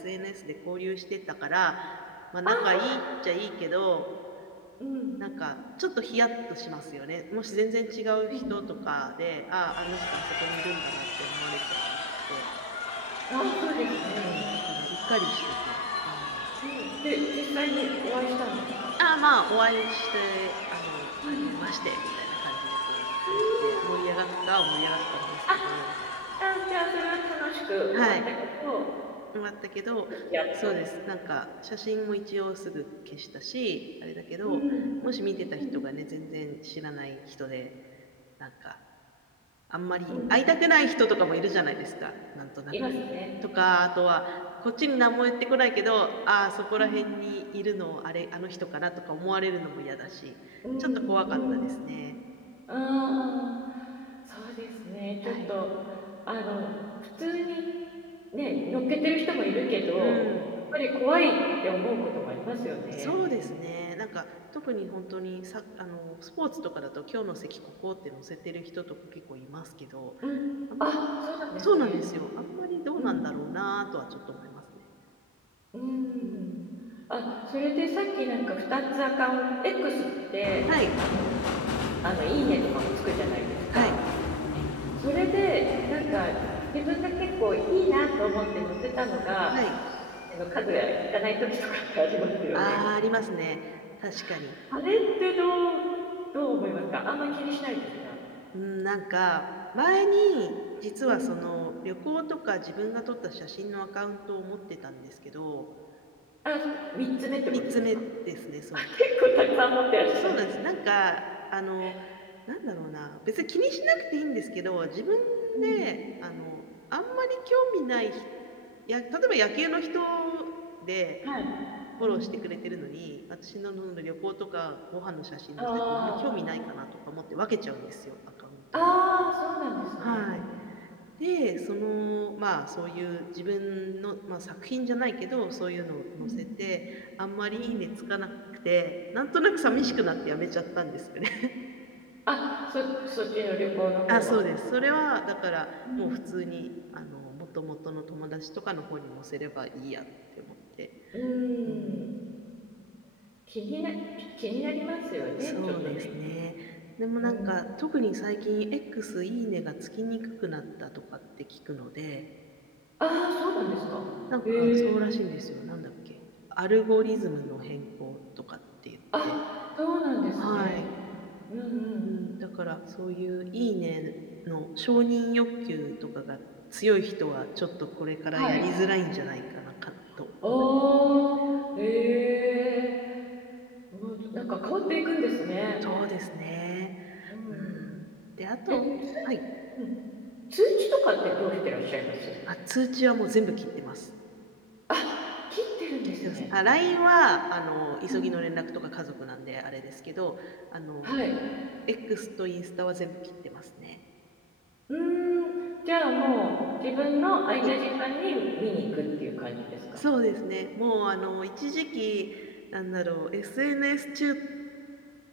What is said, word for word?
エスエヌエス で交流してたから、まあ、仲いいっちゃいいけど、うん、なんかちょっとヒヤッとしますよね。もし全然違う人とかで、ああ、あの人あそこにいるんだなって思われちゃうって、あ、そうですね。だからびっかりしてて、うん、で、実際にお会いしたんですか？あ、まあお会いして、あの、はじめましてみたいな感じでこう、盛り上がったは盛り上がったんですけど、あ、じゃあそれは楽しく終わったけど、終わったけど、そうです。なんか写真も一応すぐ消したし、あれだけど、うん、もし見てた人がね、全然知らない人で、なんか、あんまり会いたくない人とかもいるじゃないですか、なんとなく。いますね。とか、あとは、こっちに何も言ってこないけど、ああ、そこら辺にいるの、あれ、あの人かなとか思われるのも嫌だし、うん、ちょっと怖かったですね。うん、ああ、そうですね。ちょっと、はい、あの、普通に、ね、乗っけてる人もいるけど、うん、やっぱり怖いって思うこともありますよね。そうですね。なんか特に本当にさあのスポーツとかだと今日の席ここって載せてる人とか結構いますけど、うん、あ、そうなんですね。そうなんですよ。あんまりどうなんだろうなとはちょっと思いますね。うん。あ、それでさっきなんかふたつアカウント X って、はい、あのいいねとかもつくじゃないですか。はい、それでなんか自分が結構いいなと思って載せたのが、はい、あの数がいかない時とかってありますよね。ああ、ありますね。確かに。あれってどう、どう思いますか？あんまり気にしないですか？うん、なんか前に実はその旅行とか自分が撮った写真のアカウントを持ってたんですけど、あ、みっつめってことですか？みっつめですね。そう。結構たくさん持ってらっしゃる。そうなんです。なんかあのなんだろうな、別に気にしなくていいんですけど、自分であのあんまり興味ないや、例えば野球の人ではい。フォローしてくれてるのに、私の旅行とかご飯の写真載せてあんま興味ないかなとか思って分けちゃうんですよ、アカウントを。ああ、そうなんですね。はい。で、その、まあそういう自分の、まあ、作品じゃないけど、そういうのを載せて、あんまりいいねつかなくて、なんとなく寂しくなってやめちゃったんですよね。あ、そ、そっちの旅行のあ、方そうは。です。それは、だから、もう普通に、あの、もともとの友達とかの方に載せればいいやって思って。うーん。気にな、気になりますよね、ちょっそうとですね。ね。でもうなんか、ん。特に最近 X いいねがつきにくくなったとかって聞くので、ああ、そうなんですか。なんかそうらへしいんですよ。なんだっけ。アルゴリズムの変更とかって言って。あ、そうなんですはね。い。うんううんん。ん、だからそういういいねの承認欲求とかが強い人はちょっとこれからはやりい。づらいんじゃないかなかと思います。ああ、へえ。もうなんか変わっていくんですね。そうですね。ううん。で、あと、え、はい。うん。通知とかってどうしてらっしゃいます？あ、通知はもう全部切ってます。あ、切ってるんで切ってすます。あ、ね。ライン は、あの、う急ぎのん。連絡とか家族なんであれですけど、あの、はい。X とインスタは全部切ってますね。うーん、じゃあもう自分の空いた時間に見に行くっていう感じですか？そうですね。もう、あの、一時期、なんだろう、エスエヌエス 中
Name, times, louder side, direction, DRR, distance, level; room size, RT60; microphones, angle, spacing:
voice 1, 0.0-2.0 2.3-4.0 5.2-11.8 12.3-12.7 14.2-16.5 19.0-25.9 27.9-28.2 29.3-30.2 30.6-34.6 35.0-37.7 38.4-38.8 39.7-42.7 43.5-51.4 51.8-52.2 55.2-55.5 60.0-60.4 63.0-64.2 64.5-68.8 69.3-70.1 70.7-71.3 71.6-74.6 76.2-76.7 80.7-80.9 83.7-83.9 89.5-89.7 92.5-94.5 98.5-99.4 99.7-100.5 100.8-105.6 107.5-108.0 108.3-108.8 110.2-111.2 111.5-112.1 112.5-116.0 116.2-116.6 116.9-118.2 118.9-120.5 120.8-121.2 122.0-128.8 130.0-130.4 131.2-136.3 136.6-138.3 138.6-141.5 144.1-146.7 146.9-150.0 150.4-150.5 150.8-151.2 151.7-152.1 155.4-160.9 161.5-162.3 164.3-166.2 166.6-168.2 168.5-168.6 168.9-169.0 169.2-169.3 170.4-170.9 172.0-174.1 174.5-176.4 176.7-180.3 185.8-188.1 188.4-189.0 189.2-189.4 192.5-194.1 196.2-201.2 201.9-203.2 203.4-204.0 207.5-207.7 209.9-214.3, right 3 dB, 60° right, 11 dB, 1.0 m, -29 dB
voice 2, 2.4-2.9 4.8-5.2 8.3-8.5 13.3-14.3 16.6-18.9 21.2-21.4 23.2-23.9 25.5-25.6 26.4-28.1 28.6-28.9 30.3-30.7 34.4-34.8 35.6-35.7 40.1-40.3 42.7-43.3 46.8-46.9 50.6-51.6 52.7-53.9 54.3-55.7 56.3-56.7 57.2-57.6 58.3-60.2 60.7-61.4 61.6-63.2 70.2-70.4 70.8-72.0 73.0-73.2 75.7-76.5 77.1-80.1 80.3-80.6 81.0-81.2 82.0-84.0 84.7-86.3 86.7-89.5 90.3-92.8 94.1-94.4 94.7-95.8 96.3-98.2 101.1-101.2 106.4-106.6 106.9-107.6 108.7-110.4 111.8-111.9 115.6-115.8 121.2-121.5 122.0-122.2 125.6-126.2 128.7-130.4 136.2-136.4 137.5-137.7 139.7-139.8 142.3-144.4 145.9-146.2 151.1-152.1 153.5-153.9 154.4-156.1 157.2-157.5 163.0-164.0 164.4-164.9 169.1-169.3 169.8-170.8 171.5-172.1 178.3-178.6 180.4-183.2 183.9-185.8 187.3-187.9 188.7-188.8 189.1-189.3 189.7-189.9 190.5-192.3 194.9-195.1 195.5-196.5 198.1-198.2 201.0-201.3 204.9-205.5 205.8-206.5 206.8-210.0, equal, 10° right, -5 dB, 2.9 m, -28 dB
sound 1, 9.6-27.7, left 2 dB, 30° left, 2.0 m, -34 dB
Subway metro underground, 80.4-91.2 91.5-92.2 92.5-92.6, left 4 dB, 85° left, 0.7 m, -34 dB
23.0 x 19.5 x 9.5 m, 2.7 s
head